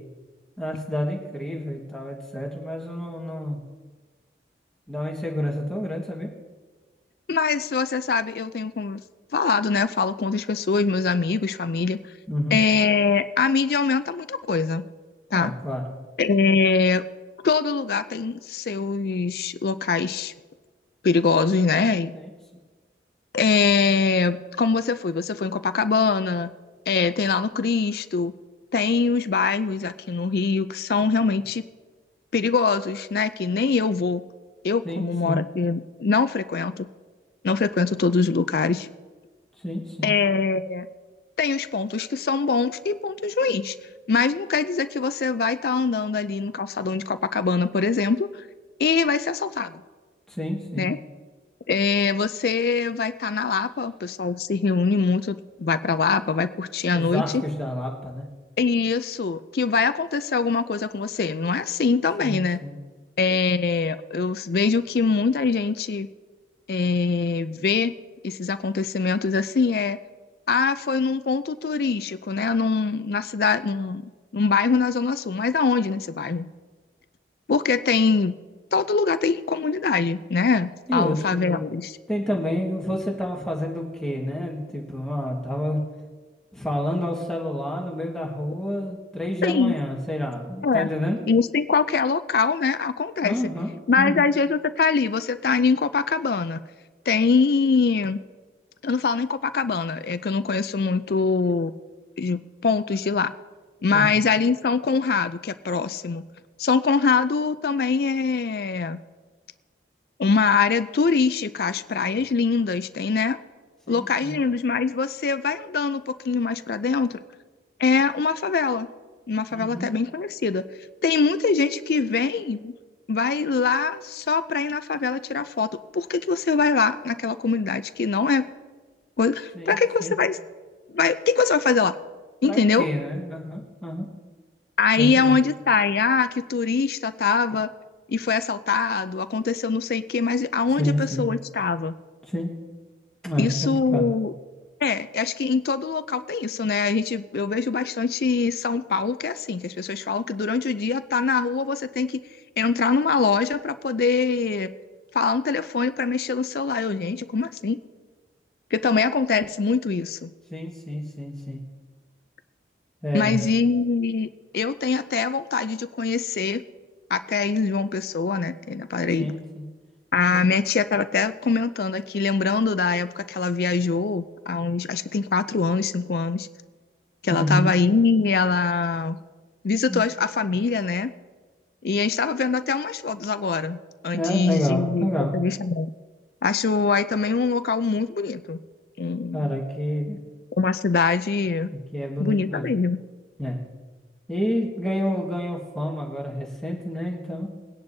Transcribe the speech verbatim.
Na cidade incrível e tal, etcétera. Mas eu não, não... dá uma insegurança tão grande, sabia? Mas você sabe, eu tenho falado, né? Eu falo com outras pessoas, meus amigos, família. Uhum. É, a mídia aumenta muita coisa, tá? Ah, claro. É, todo lugar tem seus locais perigosos, né? É, como você foi? Você foi em Copacabana, é, tem lá no Cristo, tem os bairros aqui no Rio que são realmente perigosos, né? Que nem eu vou. Eu, sim, como sim. moro aqui, não frequento. Não frequento todos os lugares. Sim, sim. É, tem os pontos que são bons e pontos ruins. Mas não quer dizer que você vai estar andando ali no calçadão de Copacabana, por exemplo, e vai ser assaltado. Sim, sim. Né? É, você vai estar na Lapa, o pessoal se reúne muito, vai pra Lapa, vai curtir a noite. Os arcos da Lapa, né? Isso, que vai acontecer alguma coisa com você. Não é assim também, sim, né? Sim. É, eu vejo que muita gente é, vê esses acontecimentos assim, é, ah, foi num ponto turístico, né, num, na cidade, num, num bairro na Zona Sul, mas aonde nesse bairro? Porque tem, todo lugar tem comunidade, né, as favelas. Tem também, você tava fazendo o quê, né, tipo, ah, tava falando ao celular no meio da rua, três da manhã, sei lá, é, tá entendendo? Isso em qualquer local, né, acontece. Uhum, mas uhum. às vezes você tá ali, você tá ali em Copacabana, tem, eu não falo nem Copacabana, é que eu não conheço muito pontos de lá, mas uhum. ali em São Conrado, que é próximo, São Conrado também é uma área turística, as praias lindas, tem, né? Locais lindos, mas você vai andando um pouquinho mais para dentro, é uma favela, uma favela uhum. até bem conhecida. Tem muita gente que vem, vai lá só para ir na favela tirar foto. Por que que você vai lá naquela comunidade que não é coisa? Para que que você vai, vai? O que que você vai fazer lá? Entendeu? Aqui, né? uhum, uhum. Aí é onde sai, ah, que turista tava e foi assaltado, aconteceu não sei o que, mas aonde sim, a pessoa sim. estava? Sim. Isso, é, acho que em todo local tem isso, né? A gente, eu vejo bastante São Paulo que é assim, que as pessoas falam que durante o dia tá na rua, você tem que entrar numa loja para poder falar no telefone para mexer no celular. Eu, gente, como assim? Porque também acontece muito isso. Sim, sim, sim, sim. É. Mas e, eu tenho até vontade de conhecer até aí João Pessoa, né? Na Paraíba. Sim. A minha tia estava até comentando aqui, lembrando da época que ela viajou, há uns, acho que tem quatro anos, cinco anos, que ela estava uhum. aí e ela visitou a família, né? E a gente estava vendo até umas fotos agora, antes é, legal, de... Legal. Acho aí também um local muito bonito. Cara, aqui... Uma cidade aqui é bonita mesmo. É. E ganhou, ganhou fama agora recente, né? Então...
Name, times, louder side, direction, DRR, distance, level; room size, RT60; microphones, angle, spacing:
voice 1, 0.6-3.6 4.9-6.3 12.3-12.6 15.3-15.9 34.8-35.4 39.6-40.1 50.3-50.9 56.9-58.3 62.2-62.7 80.9-81.6 82.1-85.8 86.5-91.2 93.2-93.7 94.0-94.2 103.9-104.1 113.9-114.3 119.5-119.9 129.5-130.1 132.4-134.1 135.0-135.4 140.8-141.2 142.2-142.5 143.2-144.1 160.5-161.6 163.0-163.4 169.2-169.7 170.3-170.4 177.3-177.7 179.9-180.0 184.1-185.3 189.3-190.2 191.7-192.7 193.4-193.6 194.3-197.5, left 1 dB, 5° left, -1 dB, 1.5 m, -28 dB
voice 2, 7.3-9.0 9.3-12.0 12.5-14.8 15.3-15.5 16.2-17.1 17.4-20.3 21.0-22.1 23.3-26.5 26.9-28.3 28.7-31.6 32.3-34.2 34.6-36.9 37.4-38.9 40.0-40.9 41.4-43.8 44.1-48.3 48.8-49.7 50.8-51.0 51.7-57.2 58.6-62.6 63.2-66.1 66.7-67.9 68.2-70.0 70.5-76.5 77.5-78.4 78.7-82.0 89.4-89.7 90.6-90.9 91.3-93.4 93.9-96.6 97.1-98.2 98.8-101.7 102.2-103.3 103.8-106.2 106.6-109.0 110.2-113.4 113.9-117.2 117.8-118.9 119.3-120.6 121.0-122.7 123.1-128.4 129.2-130.4 130.9-131.9 132.4-132.9 134.8-137.7 138.1-142.0 143.4-144.3 144.8-152.2 152.6-154.7 155.1-157.8 158.7-160.3 163.1-166.6 167.1-169.3 170.1-176.5 177.2-179.2 179.6-181.1 181.8-185.9 186.4-188.6 189.0-189.5 190.6-191.7 192.2-193.0, left 5 dB, 60° left, 13 dB, 0.4 m, -23 dB
21.0 x 10.5 x 2.7 m, 1.4 s
head